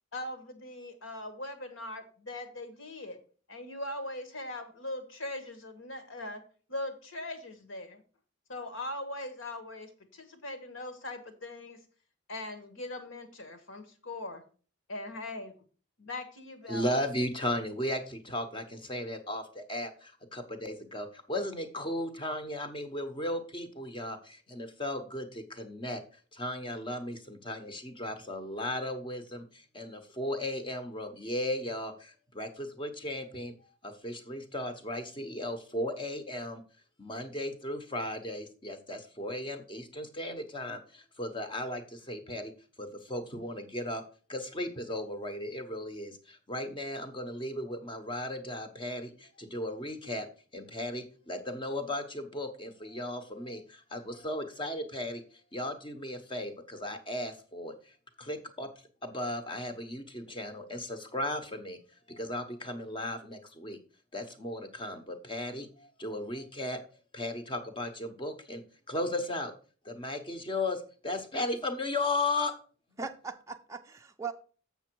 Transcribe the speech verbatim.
of the uh, webinar that they did, and you always have little treasures of nu- uh, little treasures there. So always, always participate in those type of things and get a mentor from SCORE. And hey, back to you, Bella. Love you, Tanya. We actually talked, I can say that off the app a couple of days ago. Wasn't it cool, Tanya? I mean, we're real people, y'all, and it felt good to connect. Tanya, I love me some Tanya. She drops a lot of wisdom in the four a.m. room. Yeah, y'all. Breakfast with Champion officially starts, right, C E O, four a.m. Monday through Fridays. Yes, that's four a.m. Eastern Standard Time for the, I like to say, Patty, for the folks who want to get up, because sleep is overrated. It really is. Right now, I'm going to leave it with my ride or die, Patty, to do a recap. And Patty, let them know about your book. And for y'all, for me, I was so excited, Patty. Y'all do me a favor because I asked for it. Click up above. I have a YouTube channel and subscribe for me because I'll be coming live next week. That's more to come. But Patty, do a recap. Patty, talk about your book and close us out. The mic is yours. That's Patty from New York. Well,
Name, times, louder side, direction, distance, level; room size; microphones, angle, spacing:
voice 1, 0.1-3.2 3.5-6.4 6.7-8.0 8.5-11.8 12.3-14.4 14.9-15.5 16.0-17.0, left 1 dB, 65° left, 1.5 m, -40 dB
voice 2, 16.7-26.0 26.3-33.5 33.8-36.6 37.0-42.5 42.8-44.0 44.3-55.2 55.5-58.7 59.0-61.8 62.1-63.8 64.1-66.8 67.1-69.5 69.8-72.6, left 1 dB, 25° left, 0.9 m, -36 dB
voice 3, 73.0-74.3, right 5 dB, 15° right, 0.5 m, -39 dB
6.9 x 6.9 x 4.6 m
head